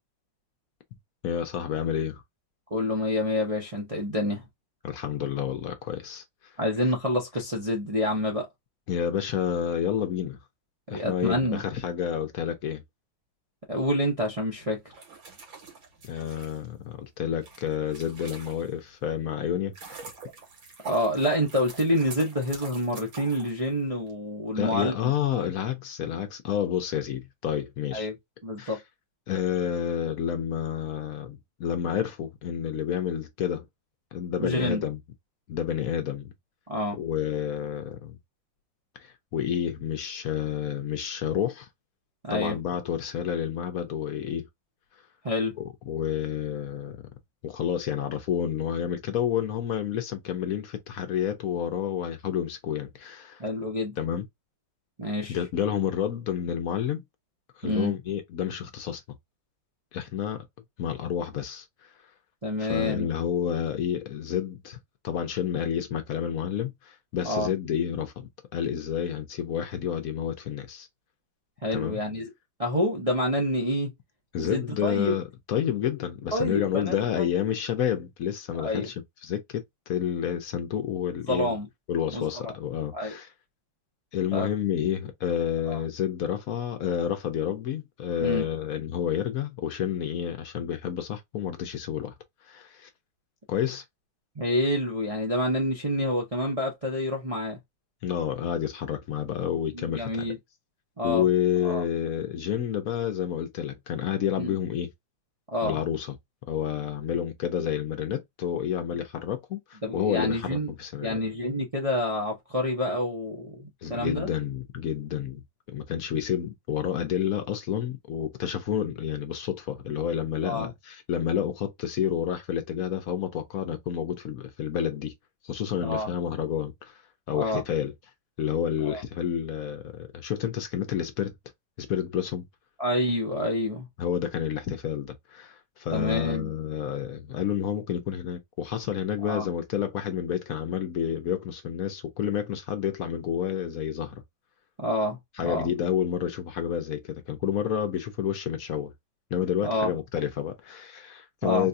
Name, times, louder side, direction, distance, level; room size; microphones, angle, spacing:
voice 1, 1.2-2.2 4.8-6.2 8.9-10.4 10.9-12.8 16.0-20.0 24.6-28.1 28.6-28.8 29.3-33.6 34.1-35.0 35.5-36.3 36.9-38.2 38.9-41.7 42.3-44.5 45.9-47.0 47.4-53.4 54.0-54.2 55.3-57.0 57.6-59.0 59.9-60.4 60.8-61.6 62.6-64.8 65.0-70.9 71.7-72.0 74.3-81.6 81.9-83.3 84.1-92.1 92.5-92.9 93.5-93.8 98.0-100.3 101.0-104.9 105.6-106.2 106.5-111.2 113.8-115.4 115.7-125.1 125.4-127.0 127.3-127.9 128.4-131.3 131.8-132.4 134.0-144.2 145.4-148.9 149.3-151.7, left 9 dB, 65° left, 0.9 m, -29 dB
voice 2, 2.7-4.4 6.6-8.5 10.9-11.6 13.7-14.8 20.8-25.1 25.4-25.5 27.9-28.1 28.4-28.8 34.4-34.8 36.7-37.0 42.2-42.6 45.2-45.6 53.4-53.9 55.0-55.4 57.6-57.9 62.4-63.1 67.2-67.5 71.6-72.3 72.6-73.9 74.4-75.2 76.3-77.3 78.6-78.9 81.3-81.7 82.1-82.5 82.9-83.1 84.3-84.5 85.7-85.8 88.2-88.5 94.4-97.6 99.7-100.4 101.0-101.3 101.6-101.8 104.4-104.5 105.5-105.8 109.8-110.7 111.0-114.3 120.4-120.7 125.8-126.1 127.3-127.6 128.8-129.0 132.8-133.9 135.9-136.5 139.2-139.5 144.8-145.2 145.4-145.7 149.6-149.9 151.4-151.7, left 1 dB, 45° right, 0.4 m, -28 dB
sound 1, 14.8-18.9 19.4-24.1, right 4 dB, 90° right, 2.2 m, -45 dB
4.0 x 2.3 x 2.6 m
omnidirectional pair, 2.1 m